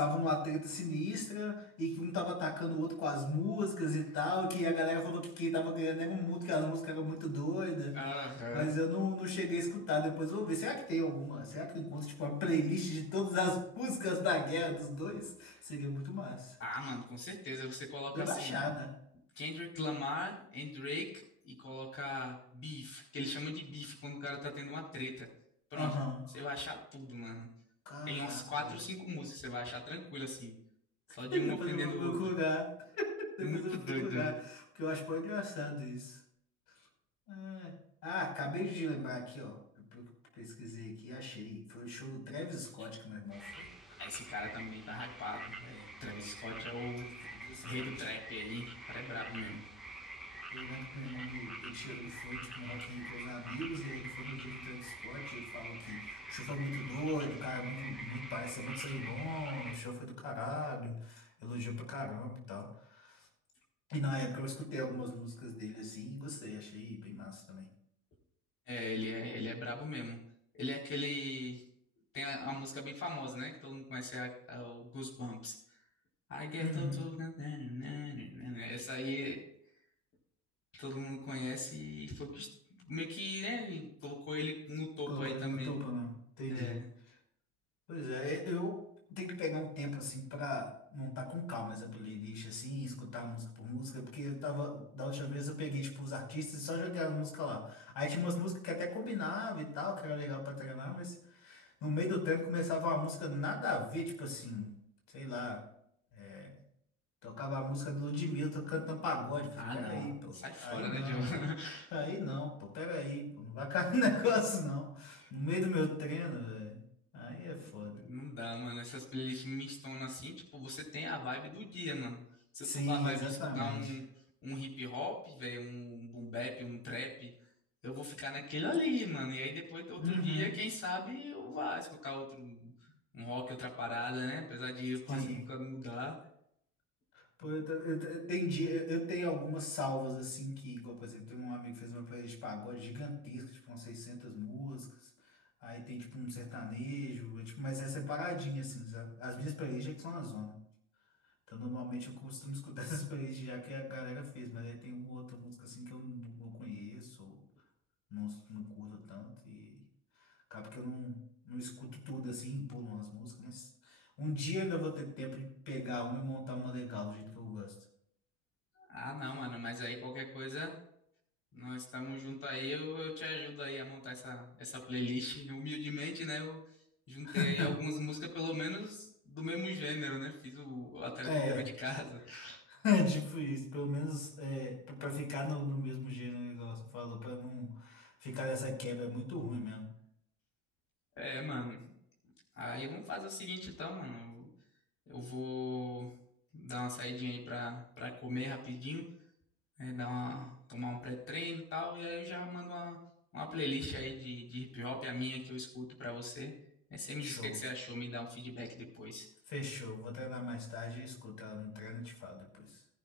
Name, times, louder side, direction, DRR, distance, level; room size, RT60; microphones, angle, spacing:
voice 1, 0.0-8.0 8.5-16.6 18.1-18.9 25.7-26.2 27.9-28.7 31.3-36.2 37.3-37.8 38.0-39.5 39.9-40.1 40.4-43.7 46.5-46.6 47.0-48.1 50.5-63.1 63.9-67.7 76.6-77.0 85.1-86.8 87.9-88.8 89.1-101.2 101.4-104.7 105.1-105.6 106.1-106.5 107.2-111.3 111.9-116.8 117.1-118.0 122.6-123.9 130.0-130.5 135.1-135.4 137.4-144.8 145.6-150.5 151.5-157.4 158.1-159.8 160.5-161.1 161.5-167.7 177.2-177.7 181.2-181.6 182.7-189.9 207.2-207.6 209.5-212.7, left 2 dB, 80° left, 2 dB, 5.4 m, -37 dB
voice 2, 7.9-8.7 16.6-18.5 19.4-25.3 25.7-26.0 26.3-27.5 28.0-30.5 31.1-32.3 33.4-34.4 42.8-42.9 43.9-47.1 47.6-49.6 68.7-70.2 70.6-71.6 72.1-75.5 76.3-79.4 80.7-85.7 86.5-86.9 109.6-111.9 115.1-115.3 117.5-122.2 122.5-124.0 124.4-127.3 127.8-132.7 133.1-136.1 168.9-170.7 171.5-176.6 177.1-182.6 191.2-191.9 192.6-194.5 195.1-196.1 196.5-199.0 199.8-203.0 203.3-206.5 206.9-209.3, left 2 dB, 50° left, -1 dB, 4.4 m, -40 dB
sound 1, 43.3-59.8, right 2 dB, ahead, 1.7 m, -47 dB
20.0 x 12.0 x 2.5 m, 0.70 s
cardioid pair, 120°, 29 cm